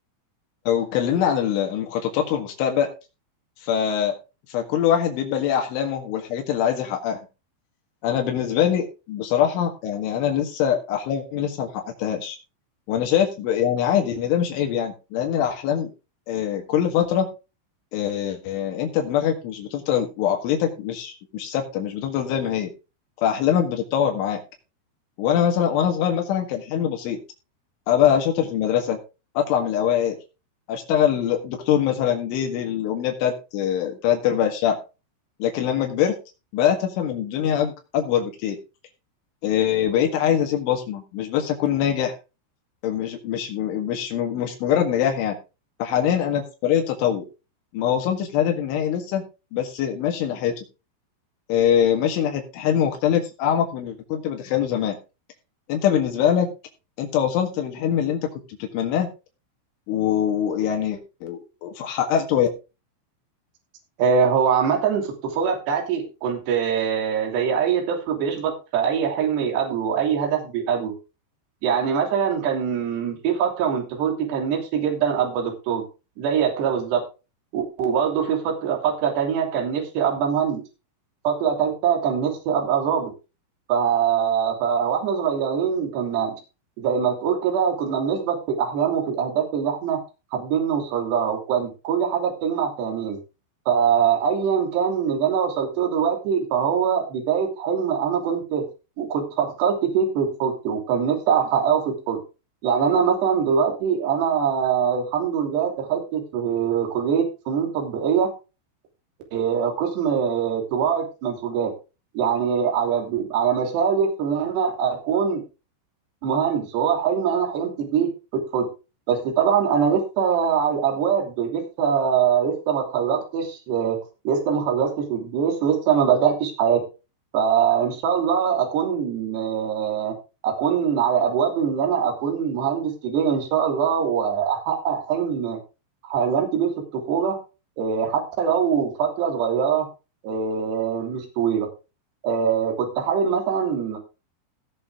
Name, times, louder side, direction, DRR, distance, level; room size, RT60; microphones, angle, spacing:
voice 1, 0.7-2.9 3.6-4.2 4.5-7.2 8.0-12.4 12.9-15.9 16.3-17.3 17.9-22.7 23.2-24.4 25.2-27.2 27.9-29.0 29.4-30.2 30.7-34.8 35.4-36.2 36.5-38.6 39.4-42.1 42.8-45.4 45.8-47.3 47.7-49.2 49.5-50.6 51.5-55.0 55.7-56.5 57.0-58.3 58.6-59.1 59.9-62.5, left 9 dB, 85° left, 2 dB, 4.3 m, -23 dB
voice 2, 64.0-70.9 71.6-75.8 76.2-77.0 77.5-80.6 81.2-83.1 83.7-86.4 86.8-90.0 90.3-93.2 93.7-98.7 99.0-102.2 102.6-108.3 109.3-111.7 112.1-115.4 116.2-118.1 118.5-118.7 119.1-124.0 124.2-126.8 127.3-130.1 130.4-135.6 136.0-137.4 137.8-139.9 140.2-141.7 142.2-144.0, right 7 dB, 65° right, 2 dB, 4.8 m, -23 dB
18.0 x 7.0 x 3.7 m, 0.30 s
omnidirectional pair, 5.4 m